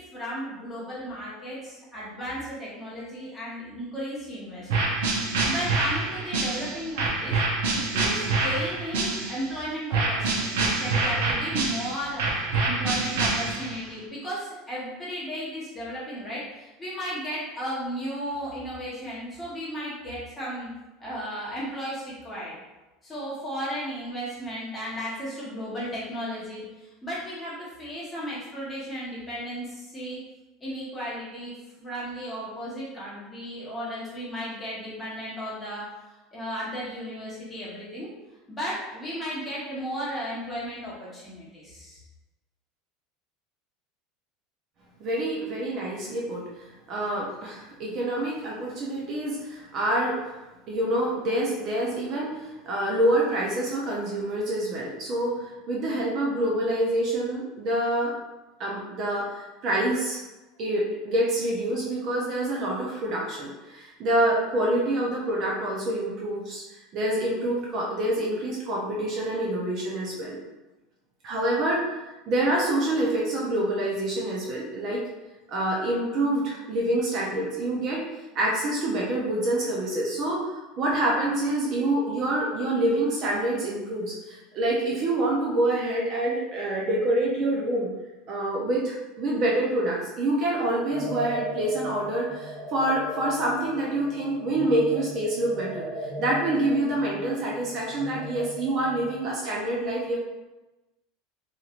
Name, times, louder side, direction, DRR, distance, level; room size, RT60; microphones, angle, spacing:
voice 1, 0.0-7.4 7.7-12.2 12.6-20.7 21.0-22.6 23.0-30.2 30.6-35.8 36.3-38.1 38.5-42.0, equal, 15° left, -8 dB, 0.9 m, -35 dB
sound 1, 4.7-9.5 9.9-13.9, right 3 dB, 80° right, 0.6 m, -26 dB
voice 2, 45.0-46.4 46.9-50.2 50.7-58.1 58.6-60.2 60.6-66.6 66.9-70.4 71.2-71.8 72.3-75.0 75.5-78.0 78.3-87.9 88.3-100.2, right 1 dB, 35° right, -4 dB, 0.5 m, -26 dB
sound 2, 90.9-99.2, equal, 20° right, 1.3 m, -38 dB
3.0 x 2.8 x 2.4 m, 1.1 s
supercardioid pair, 170°, 0 cm